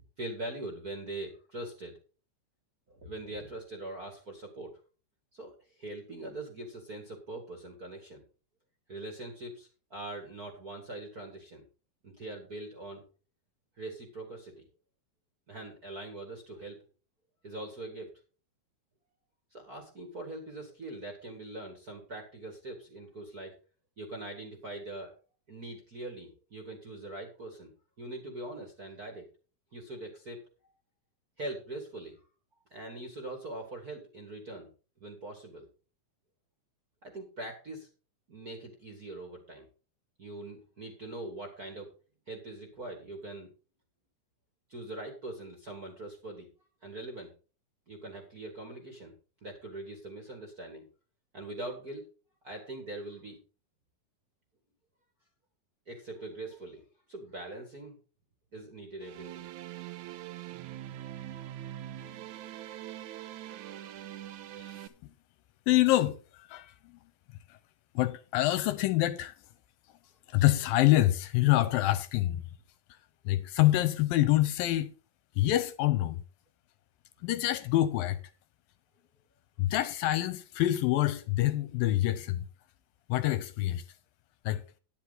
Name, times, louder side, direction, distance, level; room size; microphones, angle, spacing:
voice 1, 0.2-2.0 2.9-4.8 5.3-8.2 8.9-11.6 12.0-13.0 13.8-14.6 15.5-16.8 17.4-18.1 19.5-23.6 24.0-25.1 25.5-27.7 28.0-29.3 29.7-30.4 31.4-32.2 32.7-34.7 35.0-35.6 37.0-37.9 38.3-39.7 40.2-41.9 42.3-43.5 44.7-46.5 46.8-47.3 47.9-49.1 49.4-50.8 51.3-52.1 52.4-53.4 55.9-56.8 57.1-58.0 58.5-59.4, right 2 dB, 35° right, 1.6 m, -42 dB
Background Strings, 59.0-64.9, right 12 dB, 85° right, 1.7 m, -43 dB
voice 2, 65.7-66.2 66.5-66.7 68.0-69.3 70.3-72.4 73.3-74.9 75.4-76.2 77.2-78.2 79.6-82.4 83.1-83.8 84.5-84.6, left 15 dB, 80° left, 2.3 m, -26 dB
10.0 x 10.0 x 4.0 m
omnidirectional pair, 4.3 m